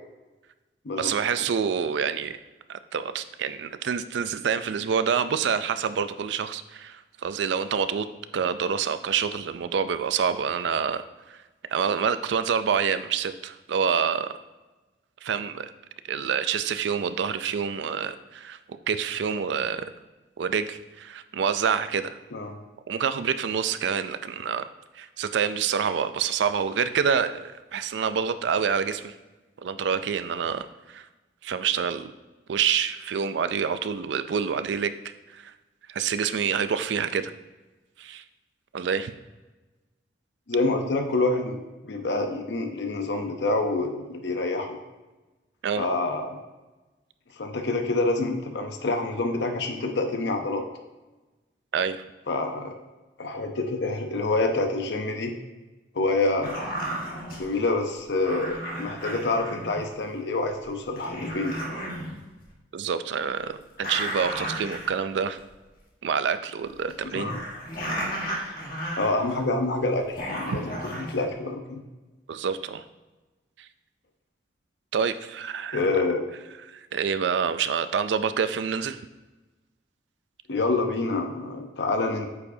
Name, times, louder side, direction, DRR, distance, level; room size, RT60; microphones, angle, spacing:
voice 1, 1.0-2.4 2.7-8.1 8.3-11.0 11.7-14.3 15.2-15.7 16.1-18.6 18.9-19.9 20.4-22.2 22.9-24.7 25.0-29.1 29.6-31.1 31.4-32.1 32.5-34.9 35.3-35.5 35.9-37.3 38.0-38.2 38.7-39.1 45.6-45.9 51.7-52.0 62.7-65.4 66.0-67.3 68.2-68.6 68.8-68.9 70.5-70.6 72.3-72.8 74.9-75.9 76.7-79.0, right 7 dB, 75° right, 12 dB, 0.4 m, -27 dB
voice 2, 40.5-44.8 45.8-46.4 47.4-50.6 52.3-52.7 53.2-55.3 55.9-56.6 57.4-61.6 67.1-67.4 69.0-71.8 75.7-76.2 80.5-82.3, left 2 dB, 70° left, 5 dB, 0.7 m, -27 dB
sound 1, 56.4-57.4 58.2-60.0 60.6-60.7 61.0-62.1 62.4-62.5 63.8-65.2 65.5-65.6 66.7-69.6 69.9-71.2, right 1 dB, 55° left, 1.6 m, -33 dB
8.3 x 4.8 x 2.7 m, 1.1 s
head